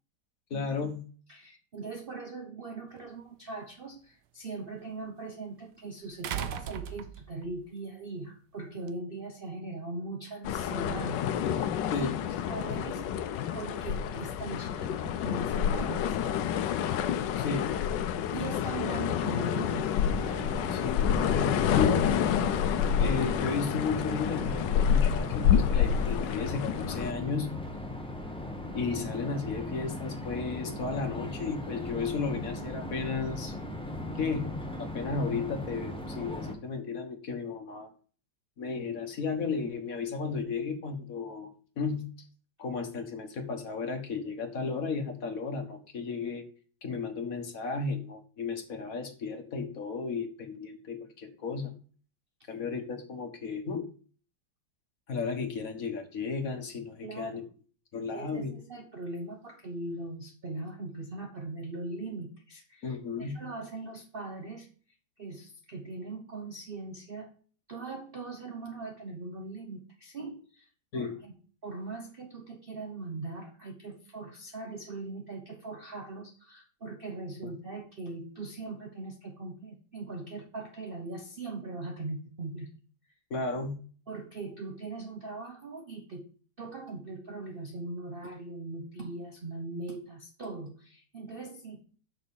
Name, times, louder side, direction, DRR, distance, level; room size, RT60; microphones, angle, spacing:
voice 1, 0.5-1.1 11.9-12.2 17.4-17.7 20.7-22.1 22.5-22.6 23.0-27.6 28.7-33.5 34.2-37.9 38.6-42.1 42.6-46.5 46.8-51.7 52.5-53.9 55.1-57.4 57.9-58.5 62.8-63.4 70.9-71.1 83.3-83.8, left 4 dB, 50° left, 6 dB, 1.5 m, -34 dB
voice 2, 1.3-13.2 13.5-16.2 18.3-19.9 20.5-20.7 57.0-57.4 57.9-64.7 65.2-67.3 67.7-70.7 70.9-71.3 71.6-82.7 84.1-86.3 86.6-91.8, right 3 dB, 45° right, 3 dB, 0.7 m, -40 dB
sound 1, 3.0-3.1 6.2-7.5 8.9-9.0, right 10 dB, 70° right, 1.2 m, -36 dB
sound 2, 10.4-27.1, left 8 dB, 75° left, 1.3 m, -28 dB
sound 3, 20.0-36.5, left 1 dB, 5° left, 1.0 m, -38 dB
6.5 x 5.4 x 7.1 m, 0.42 s
omnidirectional pair, 2.0 m